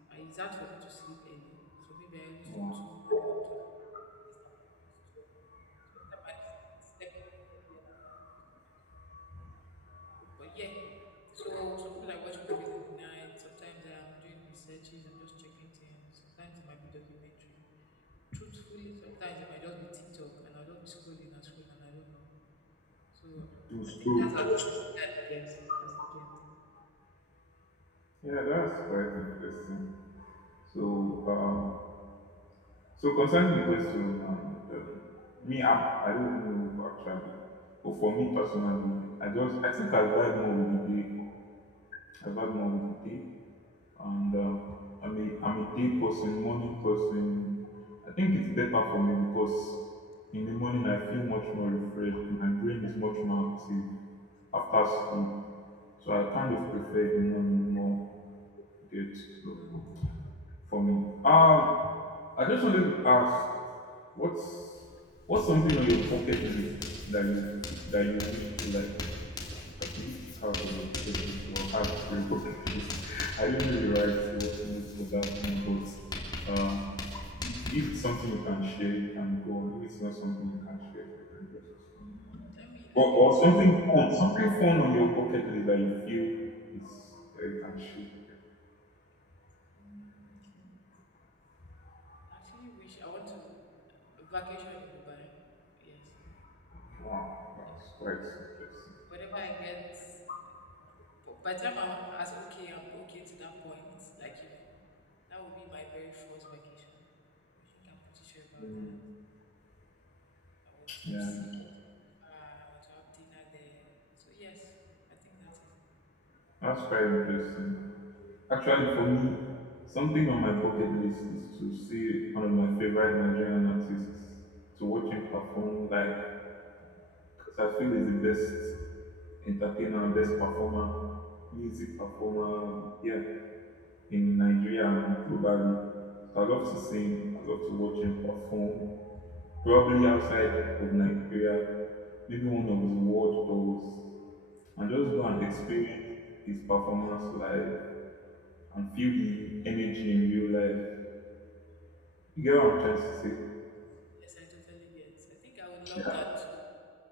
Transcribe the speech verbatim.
And it's hard for me to sleep early. So maybe I used to Yeah. two twelve. But yeah, so something like watching movies in the night. Sometimes I'm doing researches, I'm just checking things. Sometimes it might be documentary. Truthfully, sometimes it might just be TikTok and I'll just be scrolling and scrolling and I don't know. So I think that's how that gets as a get. Yeah, that's quite interesting. So, um, so concerning the question, um, uh, me, I'm, I don't know actually, but for me personally, I just, I think I vibe more with the day. I vibe more with the day, and um, I'm a, I'm a day person, morning person. I think it's better for me because in the morning I feel much more refreshed. My brain is much more active after sleep, so I kind of prefer the morning more. Good. So, for me. Um, I just wanted to ask, what's what's something on your bucket list that you that you wish to like at least have on your bucket list or have for your bucket list? I didn't really write what to look for that one, but um, if it's something you can share, you can go on. If it's not something you can share, you can just. Let me Or, let me or something fun, something fun on your bucket list that you feel is that you can share. actually wish I want to vacation in Dubai. Yes. Wow, Yes. that's quite interesting. Whenever I get, but by the time I'm as okay, I'm okay to that point, like you know, that would be my very first vacation. I think I'm pretty sure about that. I want to Yeah. see, uh, I want to have dinner there. So yes, I think that's it. That's quite interesting. Actually, for me, something on my bucket list is to see one of my favorite Nigerian artists, to watch him perform live, because I feel he's the best entertainer, best performer, music performer, yeah, in Nigeria and globally. So I love to sing, I love to watch him perform, probably outside of Nigeria, maybe one of his world tours, and just go and experience his performance live and feel the energy in real life. You get what I'm trying to say? Yes, I totally get. I think I would love Yeah. that too.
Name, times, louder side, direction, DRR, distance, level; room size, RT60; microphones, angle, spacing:
voice 1, 0.1-1.6 1.9-3.3 5.2-5.3 6.2-6.4 7.7-7.8 10.4-10.8 11.3-15.3 15.6-17.3 18.3-22.2 23.2-23.5 23.9-25.6 26.1-26.3 59.6-59.8 81.9-83.2 89.7-90.7 92.3-93.6 94.2-95.3 95.8-96.0 99.1-99.8 101.3-104.6 105.3-107.0 107.7-109.0 110.7-110.8 111.2-111.7 112.2-113.9 114.3-114.6 115.2-115.5 140.5-140.6 145.1-145.5 154.4-155.1 155.4-156.6, left 1 dB, 60° left, 2 dB, 3.8 m, -42 dB
voice 2, 2.4-2.8 6.0-6.1 8.0-8.2 9.1-9.3 9.9-10.5 15.1-15.2 23.4-24.3 28.2-29.9 30.2-30.3 30.7-31.8 33.0-35.0 35.4-37.4 37.8-41.1 42.2-43.2 44.0-44.7 45.0-47.6 48.0-49.7 50.3-54.0 54.5-55.4 56.0-58.0 58.9-59.6 60.7-61.7 62.4-63.5 64.2-64.7 65.3-68.9 69.6-75.9 76.4-77.0 77.3-81.6 82.9-86.3 86.7-87.1 87.3-88.1 92.1-92.2 92.5-92.6 96.7-98.3 98.6-98.8 108.6-109.0 110.9-111.5 115.5-115.6 116.6-117.9 118.2-119.4 119.9-124.1 124.8-126.2 127.6-128.7 129.4-130.9 131.5-133.2 134.1-135.8 136.3-139.2 139.6-140.5 140.8-141.6 142.3-143.9 144.8-146.0 146.5-147.8 148.7-150.8 152.4-153.4 156.0-156.2, equal, 40° left, 0 dB, 1.6 m, -29 dB
Writing, 64.8-64.9 65.2-78.3, left 1 dB, 20° left, 3.3 m, -39 dB
25.0 x 15.5 x 8.5 m, 2.3 s
head